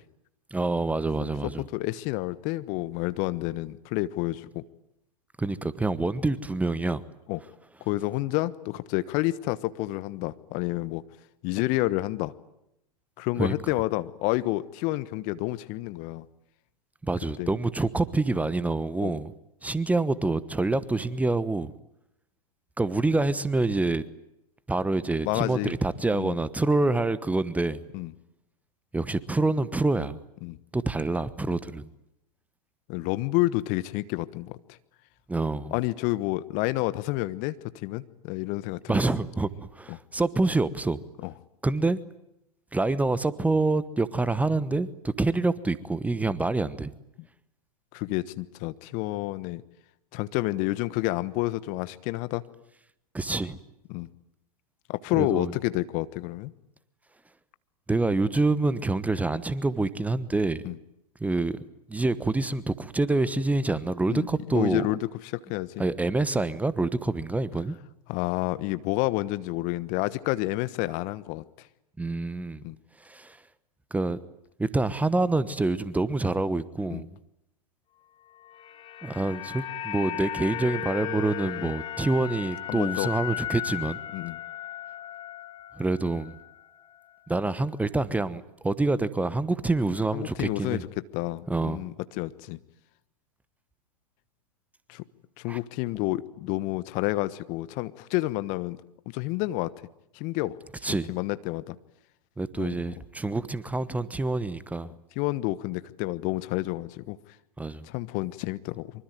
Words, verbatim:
어, 맞아, 맞아, 맞아. 서포터 애쉬 나올 때 뭐 말도 안 되는 플레이 보여주고 그니까 그냥 원딜 두 명이야. 어 거기서 혼자 또 갑자기 칼리스타 서포트를 한다 아니면 뭐 이즈리얼을 한다 그런 걸 할 그니까. 때마다 아 이거 티원 경기가 너무 재밌는 거야. 맞아. 그때 너무 조커픽이 많이 어 나오고, 신기한 것도, 전략도 신기하고, 그러니까 우리가 했으면 이제, 바로 이제 팀원들이 망하지. 다찌하거나 트롤할 그건데, 음, 역시 프로는 프로야. 음. 또 달라, 프로들은. 럼블도 되게 재밌게 봤던 것 같아. 어, 아니 저기 뭐 라이너가 다섯 명인데 저 팀은 나 이런 생각 맞아. 들었어. 어, 서폿이 없어. 어, 근데, 라이너가 서폿 역할을 하는데, 또 캐리력도 있고, 이게 그냥 말이 안 돼. 그게 진짜 티원의 장점인데 요즘 그게 안 보여서 좀 아쉽긴 하다. 그치. 음. 앞으로 그래도 어떻게 될 것 같아 그러면? 내가 요즘은 경기를 잘 안 챙겨 보이긴 한데, 음. 그, 이제 곧 있으면 또 국제대회 시즌이지 않나? 어 이제 롤드컵도, 롤드컵 시작해야지. 아니, 엠에스아이인가? 롤드컵인가, 이번이? 아 이게 뭐가 먼저인지 모르겠는데 아직까지 엠에스아이 안 한 것 같아. 음, 음, 그니까, 일단 한화는 진짜 요즘 너무 잘하고 음, 있고, 아, 솔, 뭐, 내 개인적인 바람으로는 뭐, 티원이 한 또 번 더. 우승하면 좋겠지만, 음, 그래도 나는 한, 일단 그냥 어디가 될 거야. 한국 팀이 우승하면 한국 팀이 좋겠긴 우승이 해. 좋겠다. 어, 음, 맞지 맞지. 주, 중국 팀도 너무 잘해가지고 참 국제전 만나면 엄청 힘든 것 같아. 힘겨워. 중국 팀 그치. 만날 때마다. 근데 또 이제 어, 중국 팀 카운터는 티원이니까, 티원도 근데 그때마다 너무 잘해줘가지고 맞아. 참 보는데 재밌더라고.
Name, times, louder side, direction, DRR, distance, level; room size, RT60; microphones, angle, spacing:
voice 1, 0.5-1.6 5.4-7.0 13.4-13.5 17.0-19.3 19.6-21.7 22.8-24.0 24.7-27.8 28.9-30.2 30.7-31.9 35.3-35.7 38.9-41.0 41.6-42.0 42.7-46.9 53.1-53.6 55.2-55.5 57.9-60.6 61.2-61.6 61.9-64.9 65.8-67.8 72.0-72.6 73.0-73.4 73.9-74.2 74.6-77.1 79.0-84.0 85.8-86.4 87.3-90.8 91.5-91.8 95.5-95.6 100.8-101.1 102.4-104.9 107.6-107.9, right 2 dB, 10° right, 16 dB, 1.1 m, -26 dB
voice 2, 1.7-4.6 7.3-7.4 7.8-11.0 11.4-12.3 13.2-16.3 17.4-17.6 19.0-19.1 25.2-25.8 26.1-26.4 27.9-28.1 30.4-30.6 32.9-34.6 35.7-38.8 39.9-40.0 41.2-41.3 47.9-49.6 50.1-52.4 53.9-54.1 54.9-56.5 60.6-60.8 64.1-65.8 68.1-71.4 72.6-72.8 76.9-77.0 81.6-81.7 82.7-83.1 84.1-84.4 90.1-92.6 94.9-95.0 95.4-98.8 99.1-99.7 100.1-100.6 100.9-101.8 102.6-102.8 104.8-107.2 107.8-108.9, left 18 dB, 45° left, 15 dB, 1.3 m, -29 dB
sound 1, 78.3-86.6 86.9-87.1, left 12 dB, 25° left, 1.9 m, -36 dB
25.0 x 24.5 x 9.3 m, 0.81 s
hypercardioid pair, 100°, 19 cm